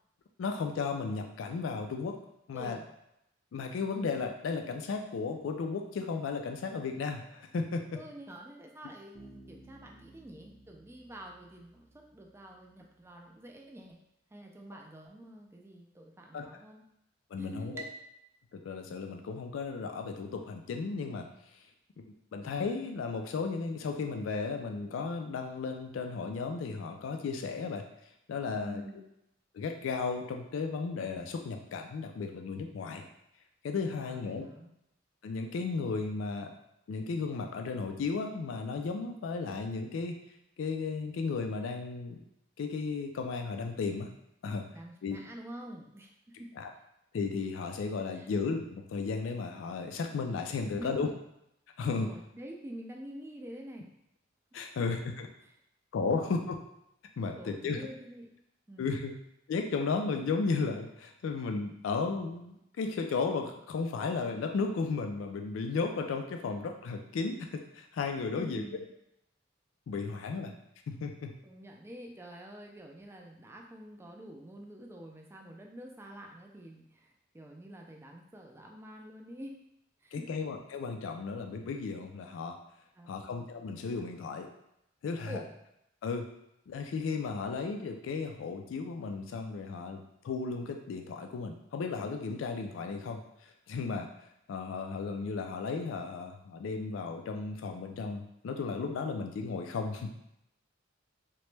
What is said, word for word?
Nó không cho mình nhập cảnh vào Trung Quốc, Ừm. mà mà cái vấn đề là đây là cảnh sát của của Trung Quốc chứ không phải là cảnh sát ở Việt Nam. Ừ, thì đó, thế tại sao lại kiểm tra bạn kỹ thế nhỉ? Tưởng đi vào rồi thì xuất được vào rồi nhập vào nó cũng dễ chứ nhỉ? Hay là trông bạn giống, ơ, cái gì tội phạm nào đó không? Mình mình hông thực ra là sự là mình cũng hông có rõ về thủ tục hành chính, nhưng mà, ừm, mình thấy là một số những cái sau khi mình về á, mình có đăng lên trên hội nhóm thì họ có chia sẻ á bạn, đó là Ừm. gắt gao trong cái vấn đề là xuất nhập cảnh, đặc biệt là người nước ngoài. Cái thứ hai À, nữa vậy hả? là những cái người mà những cái gương mặt ở trên hộ chiếu á, mà nó giống với lại những cái cái cái cái người mà đang cái cái công an họ đang tìm á, ờ, Đang truy thì nã, đúng không? truy nã thì thì họ sẽ, gọi là, giữ một thời gian để mà họ xác minh lại xem thử có đúng ừ. Ờ, đấy, thì mình đang nghi nghi thế đây này. Ừ, khổ, mệt thiệt Khổ chứ. ghê luôn ấy. Ừ, Ừm. nhét trong đó mà giống như là, ơ, mình ở cái cái chỗ mà không phải là đất nước của mình mà mình bị nhốt ở trong cái phòng rất là kín, hai người đối diện ấy, bị hoảng à. Công nhận ấy, trời ơi, kiểu như là, đã không có đủ ngôn ngữ rồi mà sang một đất nước xa lạ nữa thì, kiểu như là, thấy đáng sợ dã man luôn ấy. Cái cái quan cái quan trọng nữa là biết biết gì hông? Là họ họ Sao? không cho mình sử dụng điện thoại, tức là Ồ! ừ, là khi khi mà họ lấy được cái hộ chiếu của mình xong rồi họ thu luôn cái điện thoại của mình. Hông biết là họ có kiểm tra điện thoại này không? Nhưng mà họ họ họ gần như là họ lấy họ họ đem vào trong phòng bên trong, nói chung là lúc đó là mình chỉ ngồi không.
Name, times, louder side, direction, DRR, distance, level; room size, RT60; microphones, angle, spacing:
voice 1, 0.4-2.2 2.5-2.8 3.5-8.0 16.3-16.5 17.3-17.8 18.5-21.3 22.0-27.8 28.3-28.8 29.5-33.0 33.6-34.5 35.2-36.5 36.9-40.2 40.6-42.2 42.6-44.1 44.4-44.7 45.0-45.2 46.6-46.7 47.1-51.1 51.8-52.1 54.5-55.3 55.9-56.6 57.2-57.8 58.8-59.1 59.5-68.6 69.9-70.5 70.9-71.3 80.1-82.6 83.1-84.5 85.0-85.4 86.0-86.3 86.7-93.2 93.7-94.1 94.5-100.2, left 4 dB, 85° left, 4 dB, 0.3 m, -34 dB
voice 2, 2.5-2.9 7.9-14.0 14.3-16.8 17.4-17.8 28.6-29.0 33.9-34.7 44.7-46.5 48.1-48.3 50.7-51.1 51.8-53.9 54.8-55.0 55.4-55.5 56.1-56.3 57.4-58.3 58.7-59.0 68.3-68.9 71.4-79.5 80.0-80.2 82.9-83.2 85.3-85.5, right 1 dB, 15° right, 1 dB, 0.3 m, -47 dB
Bass guitar, 9.1-12.9, right 1 dB, 80° right, 0.6 m, -58 dB
2.9 x 2.1 x 3.2 m, 0.81 s
head